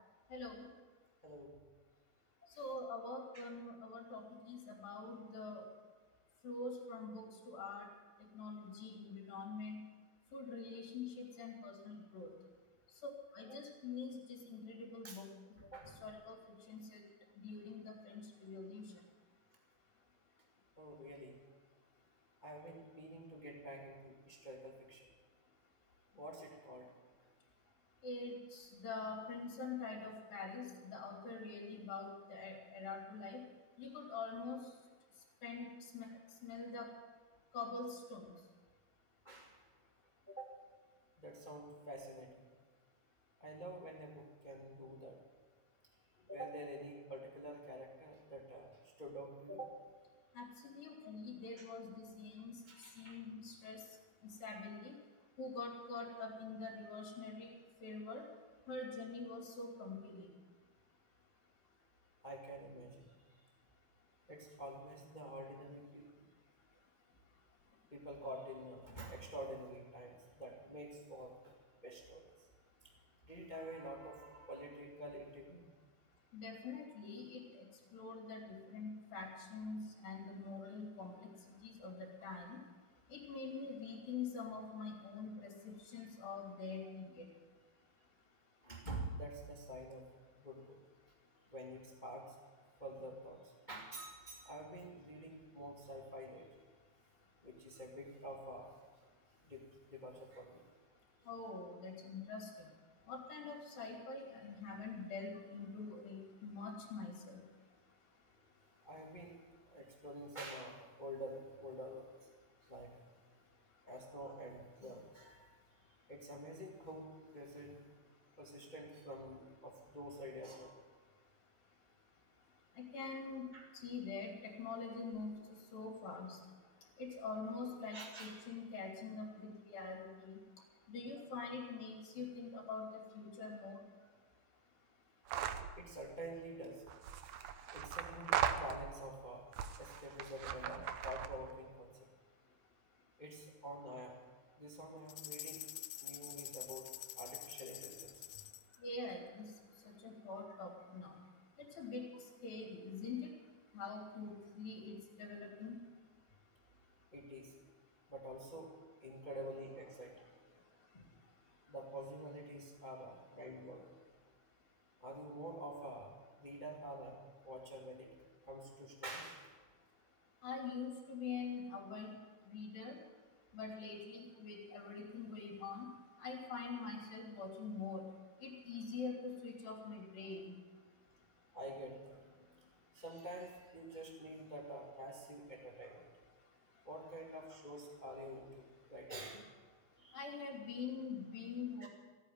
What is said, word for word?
Hello. Hello. So our one our topic is about the flows from books to art, technology, environment, food relationships, and personal growth. So I just finished this incredible book, historical fiction set during the French Revolution. Oh, really? I have been meaning to get back into historical fiction. What's it called? It's the Crimson Tide of Paris. The author really brought the e- era to life. You could almost spend, sm- smell the cobblestones. That sounds fascinating. I love when a book can do that. Were there any particular character that uh, stood out to you? Absolutely, there was this young seamstress Isabelle who got caught up in the revolutionary fervor. Her journey was so compelling. I can imagine. It's always the ordinary pe- people caught in uh, extraordinary times that makes for best stories. Did it have a lot of political intrigue? Definitely, it explored the different factions and the moral complexities of the time. It made me rethink some of my own perceptions of their period. That's the sign of good book, when it sparks further thoughts. I've been reading more sci-fi lately, which is a bit of a de- departure for me. Oh, that's interesting. What kind of sci-fi? I haven't delved into it much myself. I have been exploring some uh, older older ones like Asno and Worm. It's amazing how persi- persistent from of those ideas are. I can see that technology moves so fast. It's almost like fiction catching up with reality. Do you find it makes you think about the future more? It certainly does. It's a good balance of uh, escapism and a thought-provoking concept. It's on uh, this one I am reading new is about artificial intelligence. A I is such a hot topic now. It's a bit scary, isn't it? How quickly it's developing. It is, but also incredibly exciting. The possibilities are mind-boggling. Are you more of a reader or a watcher when it comes to stories? I used to be an avid reader, but lately, with everything going on, I find myself watching more. It's easier to switch off my brain. I get that. Sometimes you just need that uh, passive entertainment. What kind of shows are you into right now? I have been being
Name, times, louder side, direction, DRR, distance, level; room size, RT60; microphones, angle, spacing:
voice 1, 0.3-0.6 2.6-5.6 6.4-7.9 8.3-9.8 10.3-12.3 13.3-15.2 16.0-16.4 16.7-17.0 17.4-18.9 28.0-33.4 33.8-34.6 35.4-36.1 36.4-36.9 37.5-38.3 50.4-52.5 53.0-53.8 54.2-54.9 55.4-57.5 57.8-58.2 58.7-60.3 76.3-77.4 77.9-81.3 81.6-81.9 82.2-82.6 83.1-87.3 101.3-102.5 103.1-107.4 122.8-123.5 123.7-126.4 127.0-130.3 130.9-133.8 148.8-149.5 149.8-151.1 151.8-152.0 152.4-153.2 153.7-155.8 170.4-172.2 172.5-173.0 173.5-175.9 176.2-178.1 178.4-180.6 190.1-191.9, left 4 dB, 70° left, 1 dB, 4.5 m, -45 dB
voice 2, 15.6-16.0 20.8-21.3 22.4-25.0 26.1-26.9 36.7-36.8 39.2-39.6 40.3-40.5 41.2-42.4 43.4-45.2 46.3-48.7 49.0-49.7 51.0-51.1 52.7-53.2 62.2-63.1 64.3-66.0 67.9-71.5 71.8-72.3 73.2-75.7 88.6-90.0 90.4-90.8 91.5-92.3 92.8-93.4 93.7-96.5 97.4-98.7 99.4-100.6 108.8-109.4 109.7-112.1 112.7-112.9 113.8-115.4 116.1-117.0 117.3-117.8 118.4-120.8 123.5-123.7 127.9-128.4 135.8-136.8 137.7-139.4 139.8-141.9 143.2-144.1 144.6-145.6 146.0-146.9 147.1-148.1 157.1-157.5 158.1-160.3 160.9-161.1 161.7-163.8 165.0-167.2 167.4-168.1 168.5-169.5 181.5-186.1 186.8-189.4 190.0-190.4 191.8-191.9, right 1 dB, 25° left, -1 dB, 1.1 m, -48 dB
sound 1, 135.3-135.7 136.9-139.1 139.5-141.5, right 9 dB, 85° right, 1.5 m, -39 dB
sound 2, 145.1-148.8, left 16 dB, 90° left, 2.5 m, -48 dB
16.0 x 8.9 x 9.4 m, 1.5 s
omnidirectional pair, 4.3 m